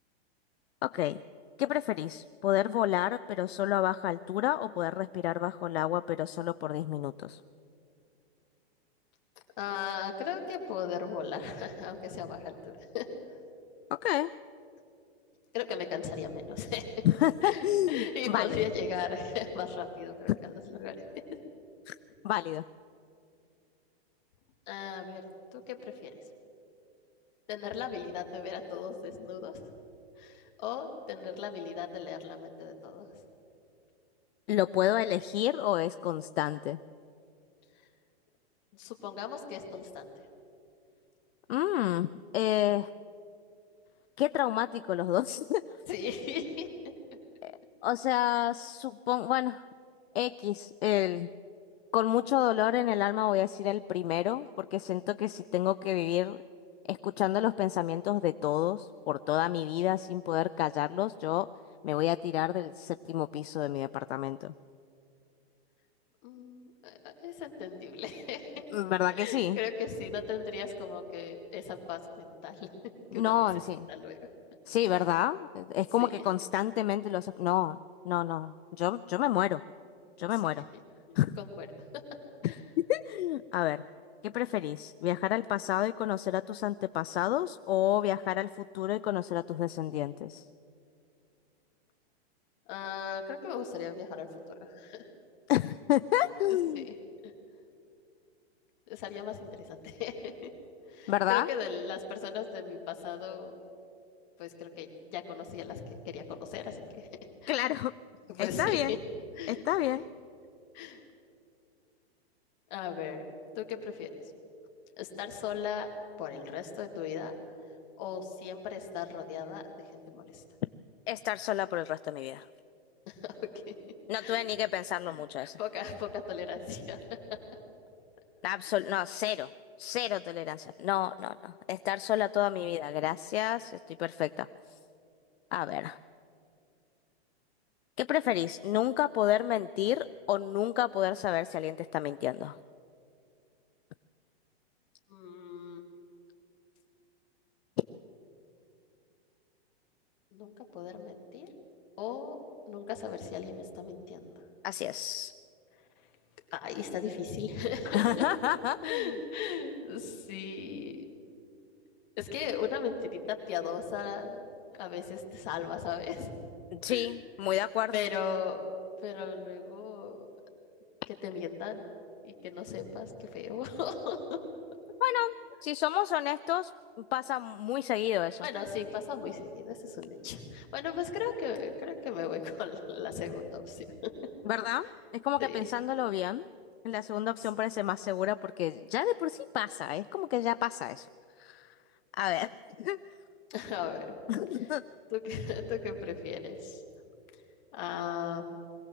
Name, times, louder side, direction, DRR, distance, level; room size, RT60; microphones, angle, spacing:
voice 1, 0.8-1.2 1.6-7.4 13.9-14.3 17.0-18.6 20.3-20.4 21.9-22.0 22.2-22.6 34.5-36.8 41.5-42.9 44.2-45.6 47.4-47.5 47.8-49.6 50.1-51.3 51.9-56.4 56.9-61.5 61.8-64.5 68.7-69.6 73.1-73.9 74.7-79.6 80.2-80.6 81.2-81.4 82.9-83.8 84.2-90.5 95.5-96.9 101.1-101.5 107.5-107.9 108.4-109.0 109.5-110.0 121.1-122.5 124.1-125.6 128.4-129.5 129.8-134.5 135.5-136.0 138.0-142.6 154.6-155.3 157.9-159.1 166.7-167.9 175.0-175.3 175.6-176.7 177.1-178.4 184.4-186.5 186.8-191.1 191.4-191.7 192.2-193.0 194.3-194.8, left 14 dB, 70° left, 15 dB, 0.5 m, -30 dB
voice 2, 9.6-13.1 15.5-17.0 17.4-21.4 24.7-25.2 25.5-26.1 27.5-29.6 30.2-33.1 38.7-40.1 45.9-46.7 66.2-68.6 69.2-73.4 73.9-74.2 76.0-76.1 81.1-81.7 81.9-82.0 82.4-82.6 92.7-95.1 96.7-96.9 98.9-100.5 100.9-103.5 104.4-107.1 107.4-107.6 108.3-109.0 109.4-110.0 110.7-111.0 112.7-113.2 113.6-114.1 115.0-115.9 116.2-117.3 118.0-120.4 123.1-123.7 124.2-124.4 125.4-127.0 127.3-127.4 128.6-128.7 145.1-145.9 150.3-151.5 152.0-152.4 152.7-154.3 156.5-158.3 158.8-161.0 162.2-164.4 164.7-166.3 166.9-167.1 167.9-168.6 169.0-170.3 171.2-171.8 172.2-174.4 178.4-184.1 185.4-185.6 193.5-194.1 194.6-194.7 195.1-196.8 197.7-198.4, left 7 dB, 45° left, 4 dB, 2.4 m, -37 dB
22.0 x 17.0 x 7.7 m, 2.6 s
hypercardioid pair, 160°, 32 cm